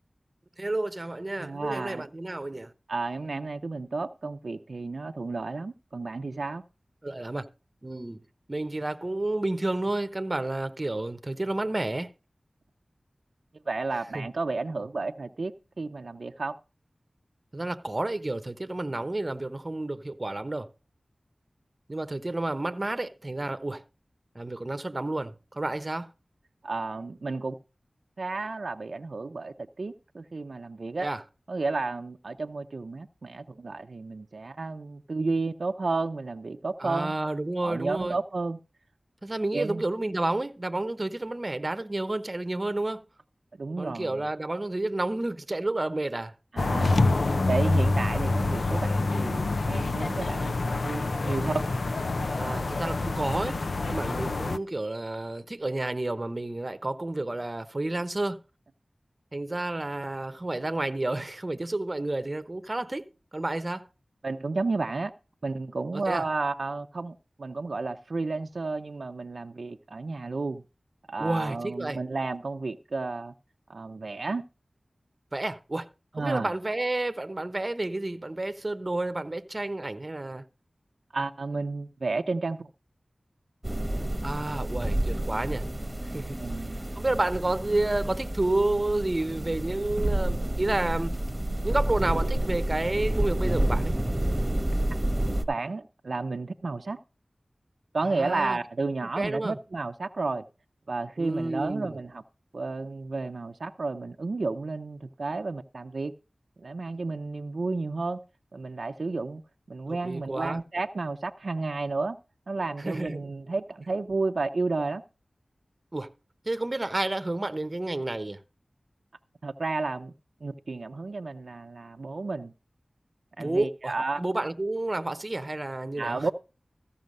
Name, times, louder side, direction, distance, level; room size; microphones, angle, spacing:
voice 1, 0.6-2.7 7.0-7.5 7.8-8.2 8.5-12.1 14.1-14.3 17.5-20.7 21.9-23.8 24.3-26.1 31.0-31.2 36.8-38.2 39.2-43.0 43.8-46.3 49.1-49.4 52.3-53.6 53.9-58.4 59.3-63.0 63.3-63.8 65.9-66.2 71.2-72.0 75.3-75.9 76.2-80.4 84.2-85.6 86.1-86.4 87.0-91.2 91.6-94.0 98.1-98.6 99.2-99.6 101.2-102.0 109.9-110.6 112.8-113.2 115.9-116.1 116.5-118.4 123.4-126.2, right 2 dB, 35° right, 1.0 m, -30 dB
voice 2, 1.4-2.1 2.9-6.6 13.7-16.5 26.6-27.5 28.2-31.1 31.5-37.2 37.6-38.6 39.5-39.8 43.6-44.2 46.5-47.1 47.5-50.5 50.8-51.7 64.2-65.1 65.4-70.6 71.1-73.3 73.7-74.4 76.1-76.5 81.1-82.7 86.4-87.0 95.5-97.0 97.9-100.4 100.9-102.2 102.5-106.1 106.6-108.2 108.5-109.4 109.7-112.2 112.5-115.0 119.4-120.1 120.4-122.5 123.4-124.2 126.0-126.3, right 3 dB, 75° right, 0.6 m, -32 dB
sound 1, 46.6-54.6, left 2 dB, 80° left, 0.6 m, -26 dB
sound 2, 83.6-95.4, right 1 dB, 20° right, 1.4 m, -29 dB
14.5 x 5.6 x 5.4 m
wide cardioid pair, 60°, 0 cm